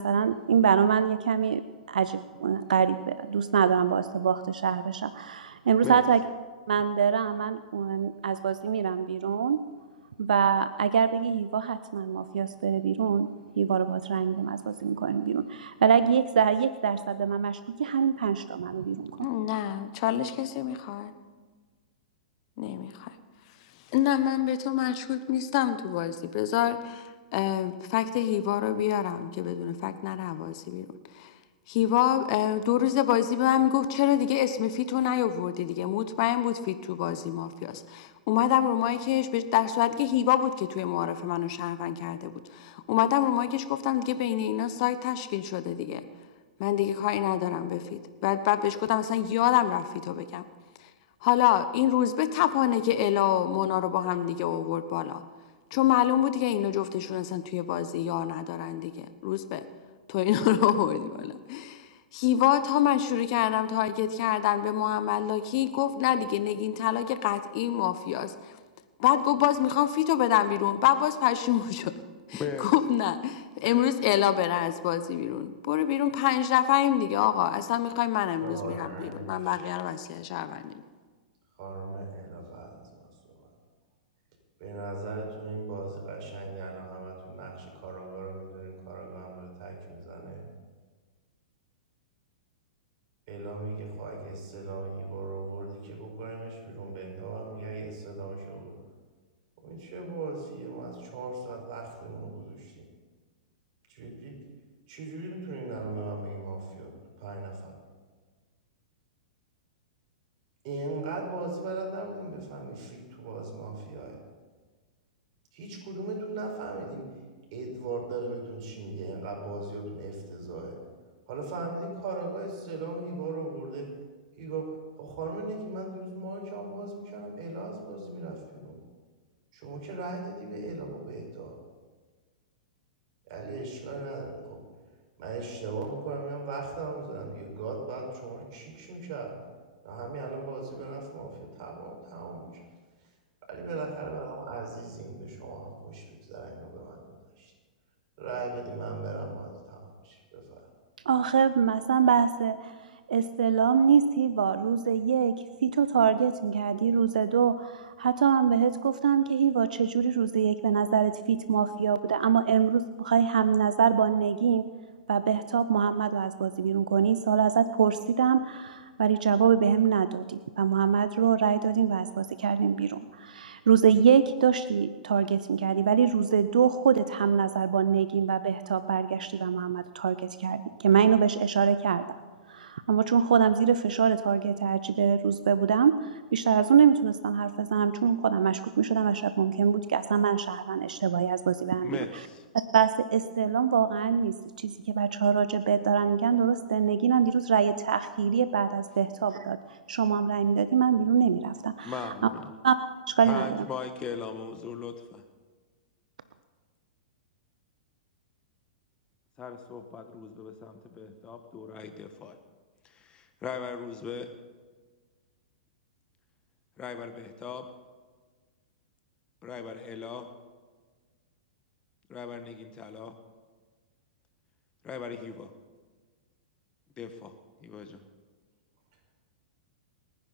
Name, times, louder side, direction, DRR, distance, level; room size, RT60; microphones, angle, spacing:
voice 1, 0.0-1.6 1.9-6.2 6.7-9.6 10.2-13.3 13.6-19.3 151.1-152.7 153.1-164.6 165.1-182.0 182.5-192.0 192.5-199.6 199.9-202.3 202.6-202.8 203.1-203.6, right 7 dB, 75° right, 13 dB, 0.6 m, -24 dB
voice 2, 19.2-21.1 22.6-23.1 23.9-30.9 31.1-31.3 31.7-46.0 46.6-50.4 51.2-55.2 55.7-59.6 60.1-61.9 62.1-68.6 69.0-71.9 72.3-80.7, left 12 dB, 50° left, 11 dB, 1.0 m, -26 dB
voice 3, 72.3-72.7 191.8-192.4 201.8-202.5 203.2-205.2 209.4-212.4 212.8-214.3 216.8-217.7 219.4-220.3 222.1-223.2 224.8-225.5 227.0-227.3 227.6-228.0, left 6 dB, 25° left, 7 dB, 1.4 m, -38 dB
voice 4, 78.4-79.7 81.6-83.5 84.6-90.5 93.3-98.8 99.6-102.9 103.9-104.4 104.9-107.7 110.6-114.2 115.5-117.1 117.5-120.8 121.3-123.9 124.4-128.8 129.5-131.5 133.3-134.6 135.2-139.4 139.8-142.5 143.5-147.5 148.2-150.7, right 3 dB, 50° right, 1 dB, 5.3 m, -38 dB
29.0 x 10.5 x 4.2 m, 1.4 s
hypercardioid pair, 110°, 4 cm